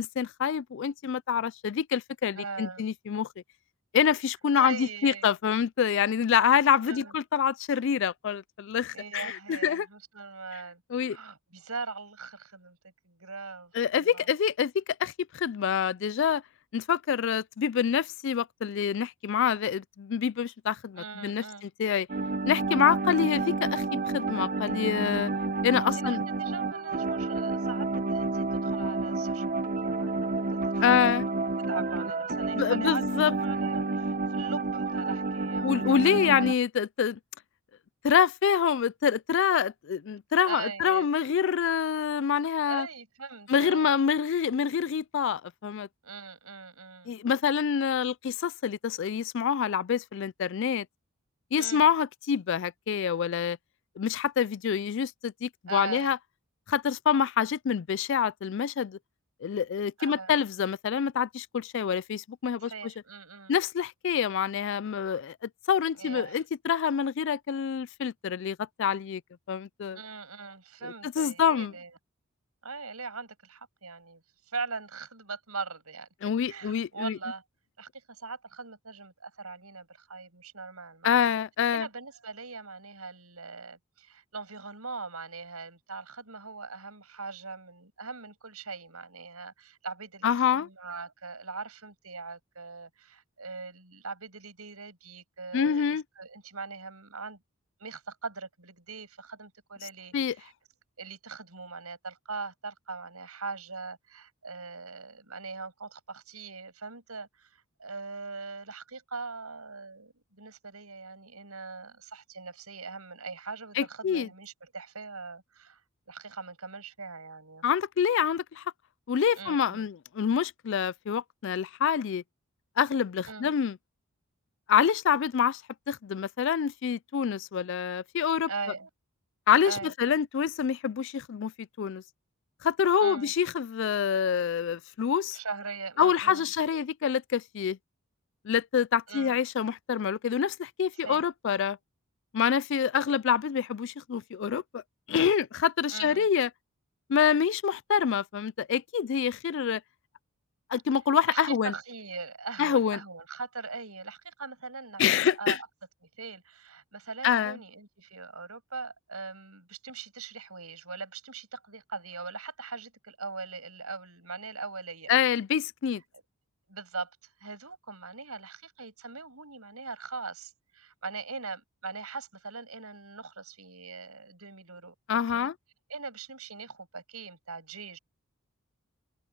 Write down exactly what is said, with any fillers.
إنسان خايب وأنتِ ما تعرفش، هذيك الفكرة اللي كانت آه. تجيني في مخي، أنا في شكون عندي أي. ثقة فهمت؟ يعني ال هاي العباد إمم. الكل طلعت شريرة قُلت في الآخر. أييه مش normal oui. bizarre على الآخر خدمتك grave آآ هذيك والله. هذي هذيك أخي بخدمة déjà نتفكر الطبيب النفسي وقت اللي نحكي معاه ذا الطبيب مش متاع خدمة، الطبيب إمم، إمم. النفسي نتاعي، نحكي معاه قال لي: "هذيك أخي بخدمة." قال لي: "أنا أنتِ أصلًا" نحن ديجا ما نجموش ساعات تبدا أنتِ تدخل على social media آه. تبدا تتعب على الإنسان ب يخلي عادي بالضبط. معناها في اللب متاع الحكاية ول وليه معناها يعني ت ت تراه فيهم ت تراه تراه أي، تراهم من غير معناها أي فهمت، من غير ما فهمت. من غير من غير غطاء فهمت؟ إمم، إمم، إمم. ي مثلًا القصص اللي تس يسمعوها العباد في الإنترنت، إمم. يسمعوها كتيبة هكايا والّا مش حتى فيديو ي just يكتبوا آه، عليها، خاطر فما حاجات من بشاعة المشهد ال كيما آه. التلفزة مثلًا ما تعدّيش كل شيء ولا فيسبوك ما يهبطش كل صحيح. شيء، إمم، إمم. نفس الحكاية معناها م تصور أنتِ م ياه! أنتِ تراها من غير هاك الفلتر اللي يغطي عليك فهمت؟ إمم، إمم. فهمت أي لا، تصدم. لا. أي لا عندك الحق يعني فعلًا خدمة تمرّض يعني oui oui oui. والله. الحقيقة ساعات الخدمة تنجم تأثّر علينا بالخايب مش normal معناها. آه، أنا آه. بالنسبة ليّا معناها ال الenvironnement معناها متاع الخدمة هو أهم حاجة من أهم من كل شيء معناها، العباد اللي أها. تخدم معاك، العرف متاعك، آآ العباد اللي دايرة بيك، اهم. اسكو أنتِ معناها م عند ماخذة قدرك بالكدا في خدمتك والّا لا؟ صحيح. اللي تخدمه معناها تلقاه تلقى معناها حاجة آآ معناها en contrepartie فهمت؟ آآ الحقيقة آه، بالنسبة ليّا يعني أنا صحتي النفسية أهم من أي حاجة، وإذا الخدمة أنا أكيد. مانيش مرتاح فيها الحقيقة ما نكمّلش فيها يعني. عندك ليه عندك الحق، وليه إمم، فما إمم، م المشكلة في وقتنا الحالي أغلب إمم، الخدم علاش العباد ما عادش تحب تخدم مثلًا في تونس والّا في أوروبا، أيوه، علاش أيوه، مثلًا التوانسة ما يحبوش يخدموا في تونس؟ خاطر هو إمم، باش ياخذ آه، فلوس، شهرية، إمم، أول حاجة إمم، الشهرية ذيكا لا تكفيه، لا ت تعطيه إمم، عيشة محترمة ولا كذا، ونفس الحكاية في صحيح، أوروبا راه، معناها في أغلب العباد ما يحبوش يخدموا في أوروبا خاطر إمم، الشهرية ما ماهيش محترمة فهمت، أكيد هي خير كيما نقولوا إحنا الحقيقة أهون، خير أهون، أهون. أهون، خاطر أي الحقيقة مثلًا نعطيك أ أبسط مثال، مثلًا آه. هوني أنتِ في أوروبا آمم، باش تمشي تشري حوايج والّا باش تمشي تقضي قضية والّا حتى حاجتك الأول الأول معناها الأولية. آه الbasic needs. بالضبط، هاذوكم معناها الحقيقة يتسمّيو هوني معناها رخاص، معناها أنا معناها حسب مثلًا أنا نخلص في deux mille euros أوكي، أها. أنا باش نمشي ناخذ باكيه متاع دجاج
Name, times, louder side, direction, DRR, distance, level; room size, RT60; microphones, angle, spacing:
voice 1, 0.0-3.3 3.9-9.9 10.9-11.2 13.7-16.4 16.7-22.1 22.5-23.9 24.1-25.3 25.6-26.2 30.8-31.2 32.6-33.3 35.6-37.2 38.0-42.9 43.5-45.9 47.1-50.9 51.5-53.6 54.0-56.2 56.7-59.0 59.4-62.9 63.5-69.2 69.5-70.0 70.8-71.7 76.2-77.2 81.0-81.9 90.2-90.7 95.5-96.0 100.1-100.3 113.8-114.3 117.6-118.6 119.1-122.2 122.8-123.8 124.7-125.6 125.9-128.5 129.5-131.5 131.8-132.0 132.6-135.4 136.0-137.8 138.5-141.8 142.3-144.8 145.1-146.5 147.1-149.8 150.7-151.7 152.6-153.0 155.0-155.6 157.2-157.6 165.1-166.0 175.1-175.5, left 8 dB, 55° left, 0.3 m, -26 dB
voice 2, 2.3-2.8 4.5-5.3 6.8-7.2 8.9-14.3 21.0-21.6 25.9-36.0 40.4-41.1 42.7-44.0 46.0-47.2 51.5-51.9 55.7-56.1 60.0-60.3 62.6-63.6 66.0-66.4 69.9-71.9 72.6-74.2 74.5-76.1 76.5-77.4 77.8-81.4 81.7-97.4 97.8-100.5 101.0-115.8 116.1-117.7 119.4-119.9 123.3-123.5 128.5-128.9 129.6-130.2 133.0-133.3 135.3-136.4 139.1-139.4 141.0-141.2 145.9-146.3 151.3-155.0 155.4-155.6 156.2-165.1 166.1-166.2 166.7-174.9 175.3-175.5 175.9-178.0, right 4 dB, 85° right, 7.2 m, -40 dB
sound 1, 22.1-36.5, right 3 dB, 40° right, 0.9 m, -30 dB
open air
head